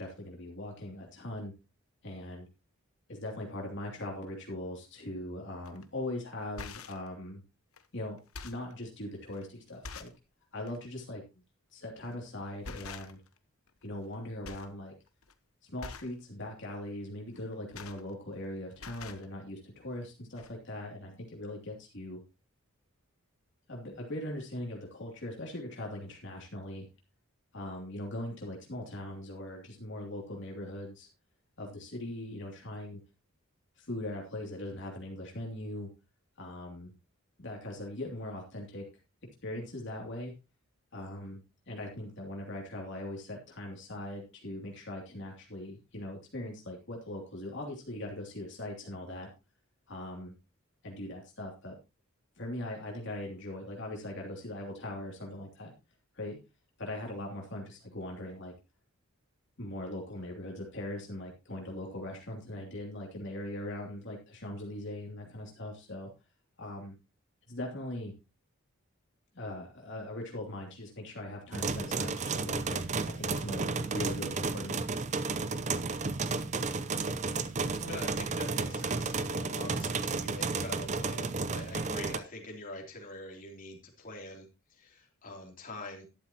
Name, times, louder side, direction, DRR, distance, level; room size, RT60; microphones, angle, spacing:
voice 1, 0.0-1.5 2.0-2.5 3.1-7.4 7.9-8.2 8.4-10.1 10.5-11.2 11.7-13.2 13.8-14.9 15.7-22.2 23.7-26.9 27.5-31.1 31.6-33.0 33.8-35.9 36.4-36.9 37.4-38.8 39.4-40.3 40.9-41.4 41.7-49.3 49.9-50.3 50.8-51.8 52.4-55.7 56.1-56.4 56.8-58.5 59.6-66.1 66.6-66.9 67.5-68.1 69.3-74.8, left 1 dB, 55° left, 0 dB, 2.8 m, -40 dB
bucket of ice put down on carpet thud rattly, 5.7-5.8 6.4-7.1 7.7-7.9 8.2-8.7 9.3-9.4 9.8-10.2 10.6-10.8 12.0-12.2 12.6-13.4 13.7-14.2 14.4-14.8 15.1-15.3 15.8-16.2 17.4-18.5 18.7-19.3 20.0-20.1 20.4-20.5, left 4 dB, 80° left, 1.2 m, -46 dB
sound 1, 71.5-82.2, right 4 dB, 30° right, 0.7 m, -32 dB
voice 2, 77.8-86.0, left 1 dB, 40° left, 1 dB, 3.2 m, -44 dB
12.0 x 12.0 x 3.0 m, 0.28 s
head